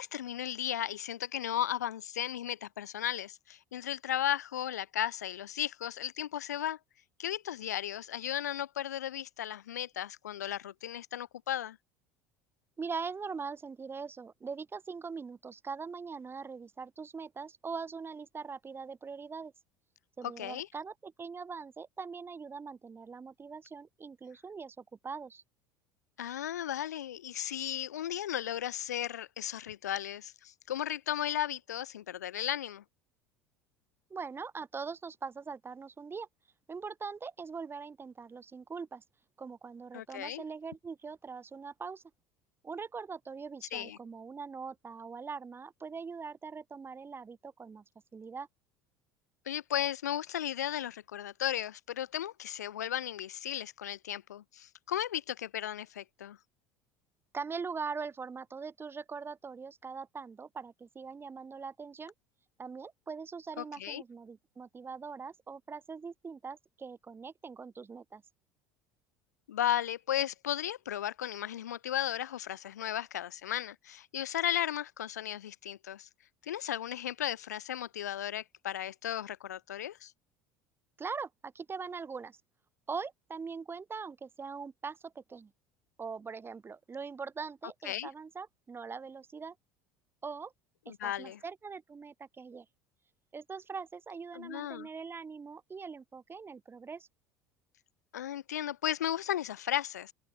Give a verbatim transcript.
Termino el día y siento que no avancé en mis metas personales. Entre el trabajo, la casa y los hijos, el tiempo se va. ¿Qué hábitos diarios ayudan a no perder de vista las metas cuando la rutina es tan ocupada? Mira, es normal sentir eso. Dedica cinco minutos cada mañana a revisar tus metas o haz una lista rápida de prioridades. Ok, Celebrar cada pequeño avance también ayuda a mantener la motivación, incluso en días ocupados. ah, vale. Y si un día no logro hacer esos rituales, ¿cómo retomo el hábito sin perder el ánimo? Bueno, a todos nos pasa saltarnos un día. Lo importante es volver a intentarlo sin culpas, como cuando Ok, retomas el ejercicio tras una pausa. Un recordatorio visual sí. como una nota o alarma puede ayudarte a retomar el hábito con más facilidad. Oye, pues me gusta la idea de los recordatorios, pero temo que se vuelvan invisibles con el tiempo. ¿Cómo evito que pierdan efecto? Cambia el lugar o el formato de tus recordatorios cada tanto para que sigan llamando la atención. También puedes usar Ok. imágenes movi- motivadoras o frases distintas que conecten con tus metas. Vale, pues podría probar con imágenes motivadoras o frases nuevas cada semana y usar alarmas con sonidos distintos. ¿Tienes algún ejemplo de frase motivadora para estos recordatorios? Claro, aquí te van algunas. Hoy también cuenta aunque sea un paso pequeño. O, por ejemplo, lo importante Ok, es avanzar, no la velocidad. O estás más vale. cerca de tu meta que ayer. Estas frases ayudan a Ah, mantener el ánimo y el enfoque en el progreso. ah, entiendo, pues me gustan esas frases.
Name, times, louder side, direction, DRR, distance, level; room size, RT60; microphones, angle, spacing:
voice 1, 0.0-6.8 7.2-11.8 20.4-20.7 26.2-32.8 39.9-40.4 43.7-44.0 49.5-56.4 63.6-64.0 69.5-76.1 76.5-80.1 87.8-88.1 90.9-91.4 94.3-94.9 98.1-100.1, left 11 dB, 85° left, 6.4 m, -35 dB
voice 2, 12.8-19.5 20.2-25.4 34.1-36.3 36.7-39.0 39.4-42.0 42.6-47.8 48.1-48.5 57.3-62.1 62.6-68.2 81.0-82.4 82.9-85.5 86.0-89.6 90.2-90.5 90.9-92.7 93.3-97.1, right 5 dB, 25° right, 7.3 m, -42 dB
open air
hypercardioid pair, 75°, 9 cm